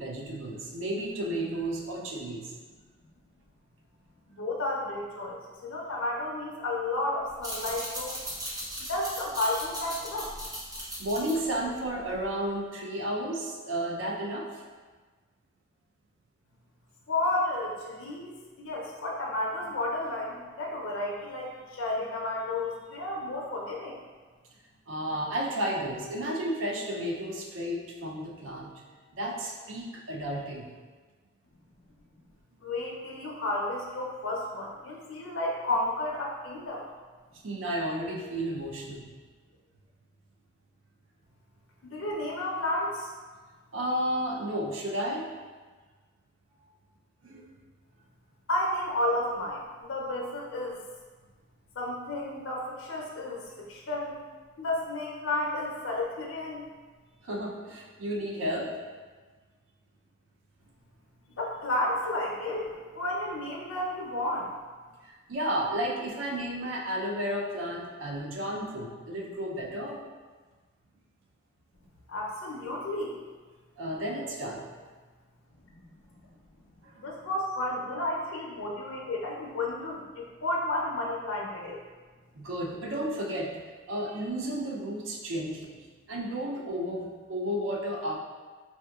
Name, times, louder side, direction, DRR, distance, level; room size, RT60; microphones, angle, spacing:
voice 1, 0.0-2.5 11.0-14.6 24.9-28.7 29.1-30.7 37.4-39.1 43.7-45.3 47.2-47.5 57.2-58.7 65.0-70.0 73.8-74.6 82.3-83.6 83.9-85.8 86.1-88.2, right 1 dB, 80° right, -1 dB, 0.5 m, -32 dB
voice 2, 4.3-8.2 8.9-10.3 17.1-24.0 32.6-36.8 41.8-43.1 48.5-50.8 51.8-54.2 54.6-56.7 61.4-64.5 72.1-73.2 75.7-75.8 76.9-81.8, left 1 dB, 90° left, -2 dB, 0.5 m, -32 dB
sound 1, 7.3-12.5, equal, 20° right, 0.6 m, -38 dB
3.5 x 2.8 x 2.3 m, 1.4 s
head